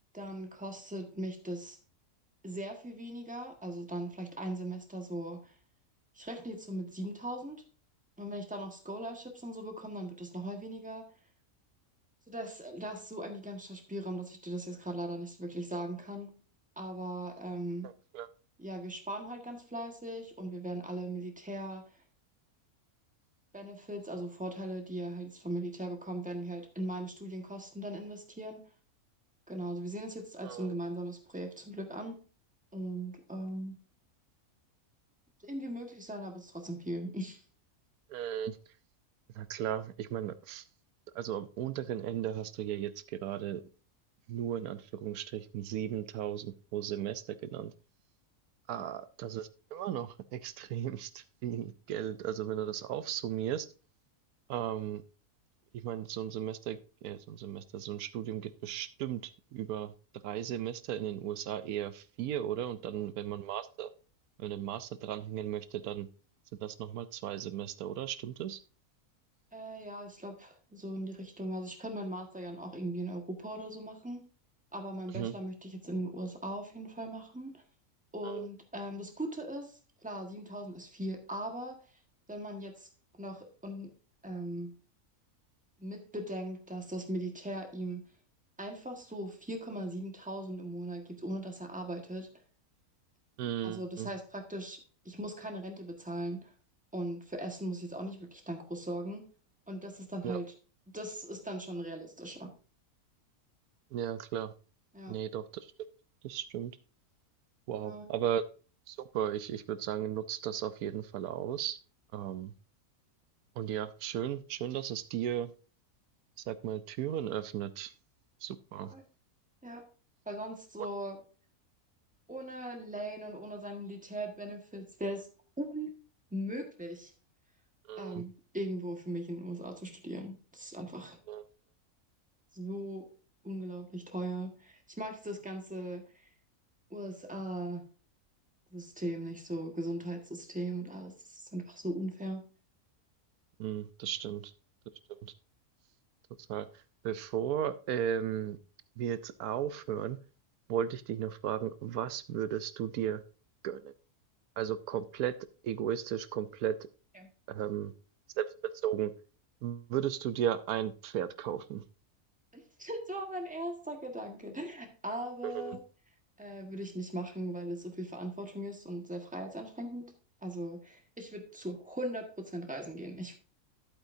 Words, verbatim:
dann kostet mich das sehr viel weniger. Also dann vielleicht ein Semester so, ich rechne jetzt so mit siebentausend. Und wenn ich dann noch Scholarships und so bekomme, dann wird es noch mal weniger. So, das, da ist so ein gigantischer Spielraum, dass ich dir das jetzt gerade leider nicht so wirklich sagen kann. Aber ähm, Okay. ja, wir sparen halt ganz fleißig und wir werden alle Militär-Benefits, also Vorteile, die ihr halt jetzt vom Militär bekommt, werden wir halt in meine Studienkosten dann investieren. Genau, also wir sehen es jetzt als so ein Mhm. gemeinsames Projekt zum Glück an. Und ähm, irgendwie möglich sein, aber es ist trotzdem viel. Mhm. Na klar, ich meine, also am unteren Ende hast du ja jetzt gerade nur in Anführungsstrichen siebentausend pro Semester genannt. Ah, das ist immer noch extremst viel Geld. Also wenn du das aufsummierst, ähm, ich meine, so ein Semester, äh, so ein Semester, so ein Studium geht bestimmt über drei Semester, in den U S A eher vier, oder? Und dann, wenn man Master, wenn man einen Master dranhängen möchte, dann sind das nochmal zwei Semester, oder? Stimmt es? Äh, ja, ich glaube, so in die Richtung. Also ich kann meinen Master ja auch irgendwie in Europa oder so machen. Aber meinen Bachelor Mhm. möchte ich jetzt in den U S A auf jeden Fall machen. Mhm. Und ähm, das Gute ist, klar, siebentausend ist viel, aber wenn man jetzt noch und, ähm, mitbedenkt, dass das Militär ihm einfach so viertausendsiebenhundert im Monat gibt, ohne dass er arbeitet. Also das Mhm. heißt praktisch, ich muss keine Rente bezahlen und für Essen muss ich jetzt auch nicht wirklich dann groß sorgen. Und das ist dann Ja, halt, das ist dann schon realistischer. ja, klar. Ja, Nee, doch, das stimmt. Das stimmt. Wow. ja, Aber super, ich, ich würde sagen, nutzt das auf jeden Fall aus. Ähm, und ja, schön, schön, dass es dir, ich sag mal, Türen öffnet. Super. ja. Weil sonst Und, so ohne Lane und ohne seine Militär-Benefits wäre es unmöglich, mm, ähm, irgendwo für mich in den U S A zu studieren. Das ist einfach ja, so unglaublich teuer. Ich mag das ganze U S A-System nicht so, Gesundheitssystem und alles. Das ist einfach so unfair. mm, das stimmt. Das stimmt. Total. Bevor ähm, wir jetzt aufhören, wollte ich dich noch fragen, was würdest du dir gönnen? Also komplett egoistisch, komplett Ja. ähm, selbstbezogen. Würdest du dir ein Pferd kaufen? Das war mein erster Gedanke. Aber äh, würde ich nicht machen, weil es so viel Verantwortung ist und sehr freiheitsanstrengend. Also ich würde zu hundert Prozent reisen gehen. Ich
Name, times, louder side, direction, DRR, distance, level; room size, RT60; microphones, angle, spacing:
voice 1, 0.1-1.8 2.4-5.5 6.1-7.6 8.2-11.1 12.3-16.3 16.8-17.9 18.6-21.8 23.5-28.6 29.5-32.2 32.7-33.8 35.4-37.4 48.7-48.8 62.9-63.0 69.5-74.2 74.7-77.6 78.1-81.8 82.3-82.9 83.2-83.9 84.2-84.7 85.8-88.1 88.6-92.3 93.6-96.5 96.9-99.2 99.7-100.5 100.9-102.5 104.9-105.2 107.7-108.1 118.8-119.0 119.6-119.9 120.3-121.2 122.3-125.3 125.6-125.9 126.3-127.1 128.0-131.2 132.5-133.1 133.4-136.3 136.9-137.8 138.7-142.5 157.1-157.3 162.5-165.8 166.4-170.1 170.4-173.4, right 1 dB, 5° right, 4 dB, 1.4 m, -39 dB
voice 2, 17.8-18.3 30.4-30.7 38.1-38.6 39.4-40.6 41.1-43.6 44.3-47.7 48.7-53.7 54.5-55.0 55.8-59.9 60.2-63.9 64.4-66.1 66.6-68.6 75.1-75.3 78.2-78.5 93.4-94.1 100.2-100.4 103.9-104.5 105.1-105.7 106.2-106.7 107.7-108.5 108.9-111.8 112.1-112.5 113.6-115.5 116.5-117.9 118.4-118.9 127.9-128.2 131.3-131.4 143.6-144.5 145.1-145.3 146.5-146.7 147.0-148.6 149.0-150.2 150.7-153.2 153.6-153.9 154.6-155.3 155.6-156.8 157.5-157.9 158.4-158.5 158.8-159.1 159.6-161.8 165.4-165.8, right 10 dB, 85° right, 14 dB, 1.1 m, -35 dB
11.5 x 8.3 x 2.7 m, 0.35 s
omnidirectional pair, 1.5 m